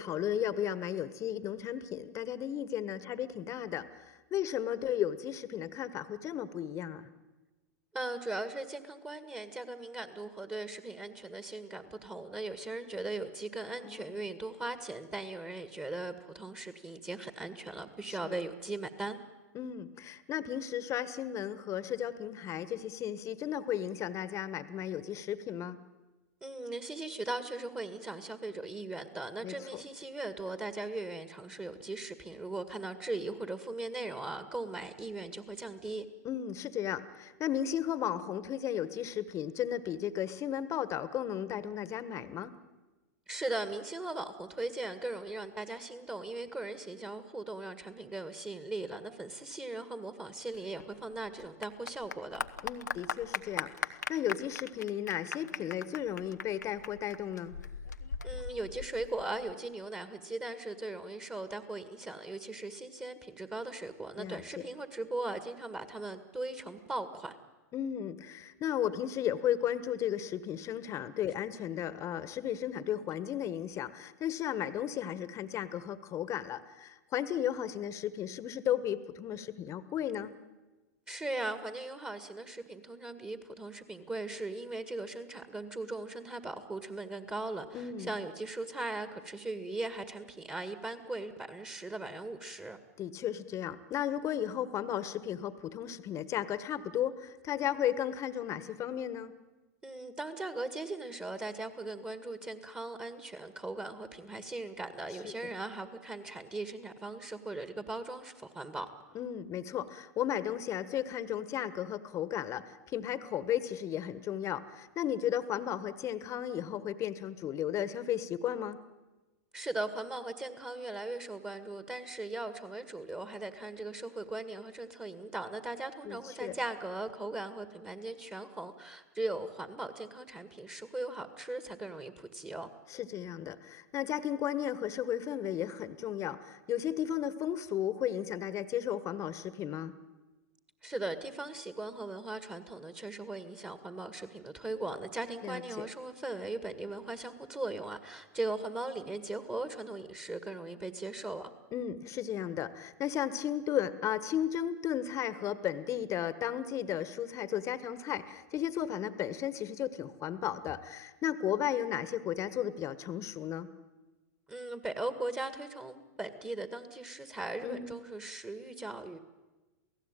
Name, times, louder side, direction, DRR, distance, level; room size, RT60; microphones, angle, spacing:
voice 1, 0.0-7.1 13.8-14.1 18.0-18.3 19.5-25.8 29.4-29.8 36.2-42.5 52.6-57.5 64.2-64.7 67.7-80.3 87.7-88.1 93.0-99.3 109.1-118.8 126.0-126.6 132.9-139.9 145.4-145.9 151.7-163.7 167.6-167.9, left 10 dB, 35° left, 14 dB, 1.5 m, -34 dB
voice 2, 7.9-19.2 26.4-36.1 43.3-52.4 58.2-67.4 81.1-92.8 99.8-108.9 119.5-132.7 140.8-151.5 164.5-169.2, right 2 dB, 15° right, 10 dB, 2.0 m, -39 dB
Clapping / Applause, 50.5-59.5, left 6 dB, 90° left, 1.0 m, -40 dB
28.0 x 17.0 x 9.1 m, 1.1 s
hypercardioid pair, 100°, 9 cm